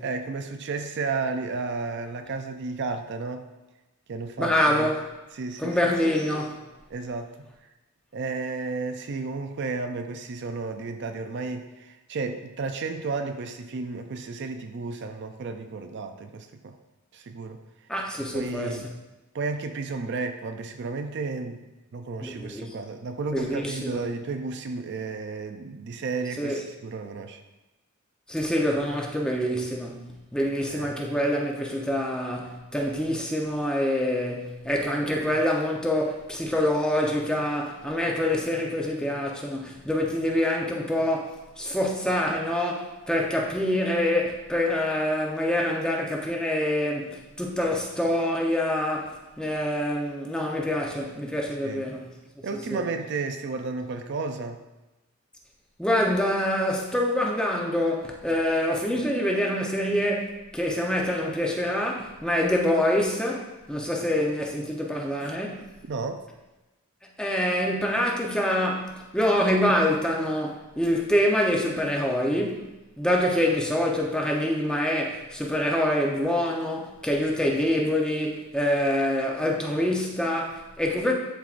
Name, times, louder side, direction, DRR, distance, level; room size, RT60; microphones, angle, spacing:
voice 1, 0.0-3.5 4.1-4.9 5.3-5.8 6.9-7.3 8.1-16.8 17.1-17.6 18.3-18.9 19.3-21.6 21.9-27.4 30.7-31.0 51.6-51.8 52.4-54.6 65.2-65.4 65.9-66.2, right 4 dB, 50° right, 6 dB, 0.4 m, -32 dB
voice 2, 4.4-5.0 5.6-6.6 17.9-18.9 22.2-22.8 23.3-24.0 26.4-26.6 28.3-52.0 52.5-52.8 55.8-65.7 67.2-72.6 73.0-81.1, left 1 dB, 5° left, -1 dB, 0.7 m, -26 dB
10.5 x 4.7 x 2.5 m, 1.1 s
head